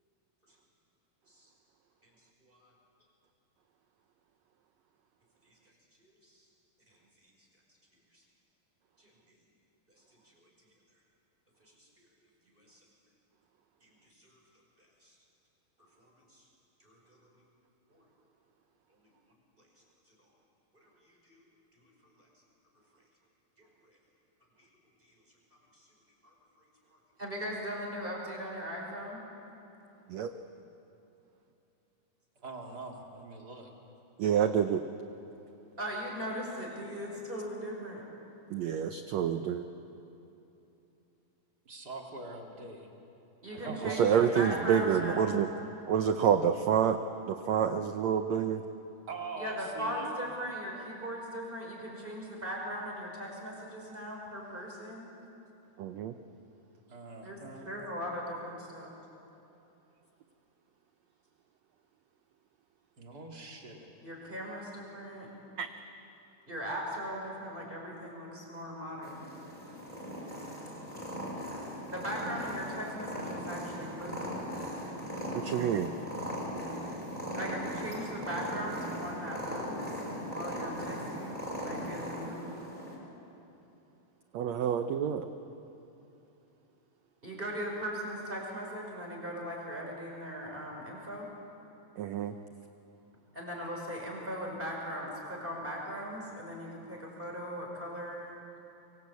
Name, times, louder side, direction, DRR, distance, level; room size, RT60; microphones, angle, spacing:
voice 1, 12.5-12.8 13.8-13.9 14.2-14.4 15.0-15.1 16.0-16.4 16.8-17.2 17.9-18.0 20.8-21.4 24.6-24.7 25.7-25.9 26.2-26.3 27.2-29.2 35.8-38.0 43.4-45.4 49.4-55.1 57.2-58.9 64.0-65.3 66.5-69.2 71.9-74.4 77.3-79.9 80.3-82.7 87.2-91.3 93.3-98.3, equal, 15° right, -1 dB, 5.6 m, -39 dB
voice 2, 32.4-33.7 41.6-42.9 43.5-45.2 49.1-50.1 56.9-57.7 63.0-63.9, right 3 dB, 30° right, 1 dB, 2.7 m, -43 dB
voice 3, 34.2-34.8 38.5-39.6 43.8-45.5 45.9-47.0 47.3-48.6 55.8-56.1 65.6-65.7 75.3-75.9 84.3-85.3 92.0-92.3, right 8 dB, 85° right, 8 dB, 1.5 m, -28 dB
Purr, 69.0-82.9, equal, 10° left, 5.8 m, -38 dB
25.5 x 23.5 x 8.5 m, 2.9 s
omnidirectional pair, 4.2 m